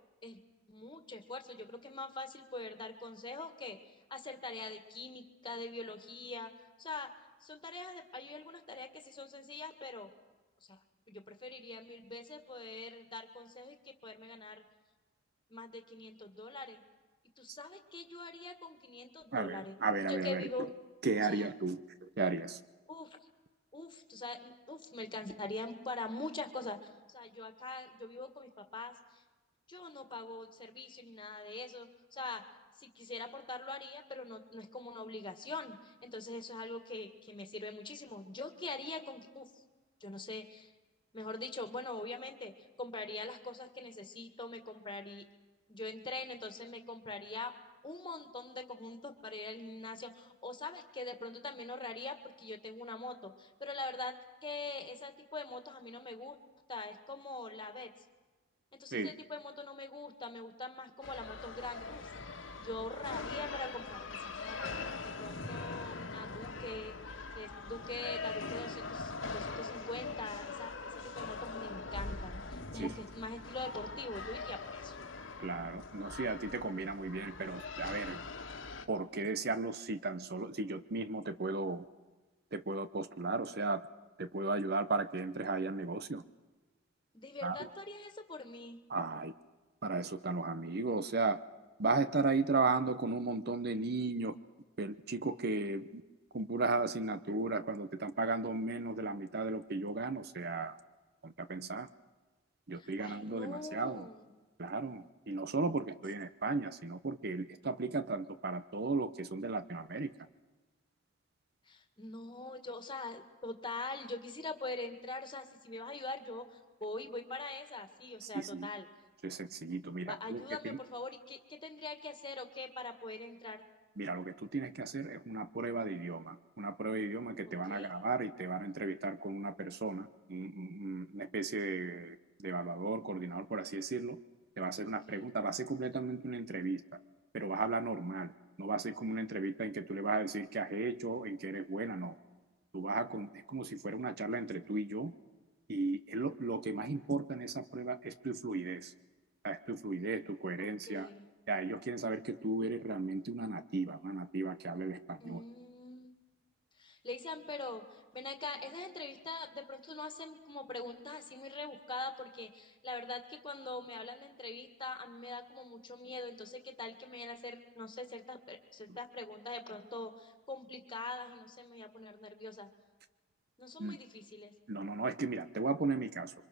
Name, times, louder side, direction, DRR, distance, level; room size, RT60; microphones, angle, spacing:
voice 1, 0.7-6.5 6.8-7.1 7.4-10.1 10.7-10.8 11.1-14.6 15.5-16.8 17.4-19.7 20.1-20.7 21.3-21.5 22.9-23.2 23.7-26.8 27.1-29.2 29.7-32.4 32.8-39.5 40.0-40.7 41.1-42.5 42.8-45.2 45.7-47.5 47.8-54.1 54.4-56.4 56.7-57.9 58.7-62.2 62.6-66.9 67.3-75.0 87.1-88.8 102.7-104.3 111.7-118.9 120.1-123.6 127.5-127.9 134.8-135.2 150.6-151.3 155.2-156.1 156.8-172.7 173.6-174.5, left 2 dB, 25° left, 7 dB, 1.9 m, -44 dB
voice 2, 19.3-20.7 21.0-22.6 58.9-59.1 72.7-72.9 75.4-78.2 78.9-81.9 82.5-83.8 84.2-86.2 87.4-87.7 88.9-89.3 89.8-91.4 91.8-94.4 94.8-96.0 96.3-100.8 101.2-101.9 102.7-104.1 104.6-110.1 118.2-118.7 119.2-120.8 124.0-134.2 134.6-136.8 137.3-138.3 138.6-142.2 142.7-145.1 145.7-148.9 149.4-151.1 151.5-155.4 168.9-169.0 173.8-174.0 174.7-176.3, right 3 dB, 55° right, 13 dB, 0.8 m, -35 dB
sound 1, 61.0-78.8, left 4 dB, 80° left, 1.7 m, -42 dB
27.0 x 24.5 x 6.3 m, 1.2 s
head